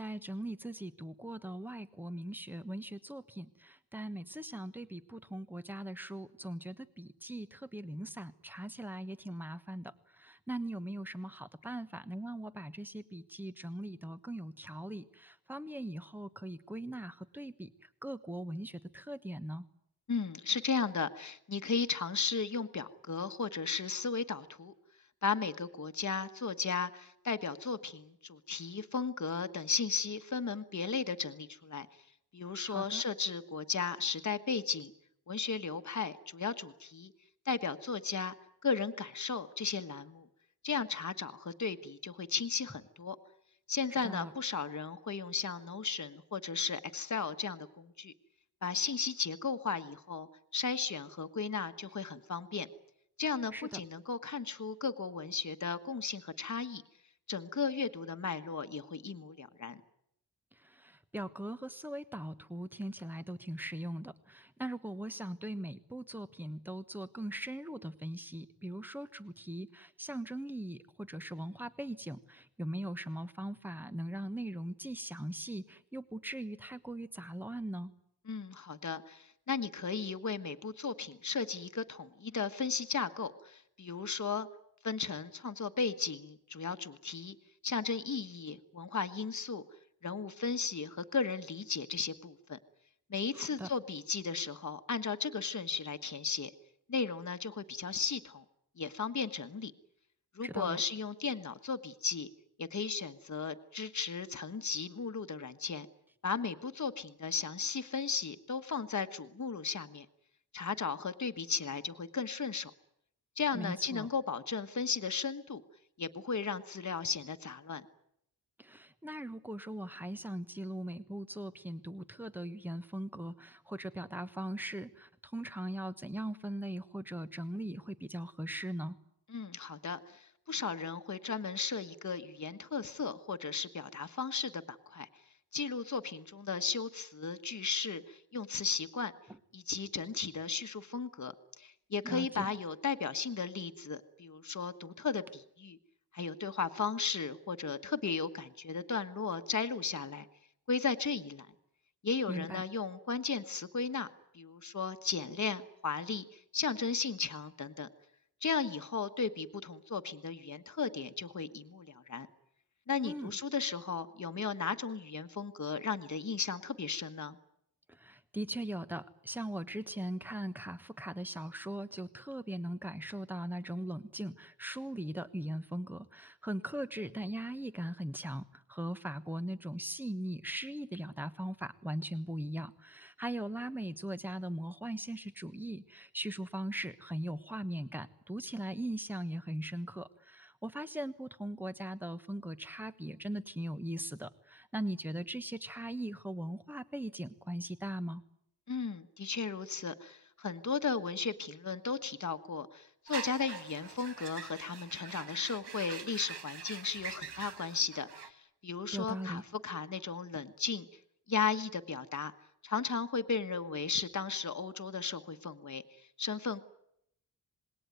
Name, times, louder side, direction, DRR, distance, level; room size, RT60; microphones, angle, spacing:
voice 1, 0.0-17.7 18.0-19.6 32.6-33.0 44.0-44.3 53.5-53.8 60.6-77.9 93.3-93.7 100.4-100.8 113.5-114.1 118.6-129.0 142.0-142.5 152.3-152.6 163.0-163.3 167.9-198.2 208.9-209.4, right 1 dB, 5° right, 13 dB, 1.2 m, -40 dB
voice 2, 20.1-24.7 25.2-31.9 32.3-34.9 35.3-37.1 37.4-38.3 38.6-40.3 40.6-43.2 43.7-48.1 48.6-52.7 53.2-56.8 57.3-59.8 78.2-84.5 84.8-87.4 87.6-89.6 90.0-92.6 93.1-96.5 96.9-98.4 98.8-99.7 100.3-102.3 102.6-105.9 106.2-110.0 110.5-112.7 113.4-115.6 116.0-117.8 129.3-135.1 135.5-139.1 139.5-145.8 146.1-150.3 150.7-151.5 152.0-154.1 154.3-157.9 158.4-162.3 162.9-167.4 198.7-210.9 211.3-212.3 212.6-216.6, left 5 dB, 45° left, 10 dB, 1.4 m, -35 dB
sound 1, 203.1-208.3, right 6 dB, 75° right, 1.6 m, -44 dB
26.5 x 20.5 x 9.3 m, 0.73 s
wide cardioid pair, 135°, 40 cm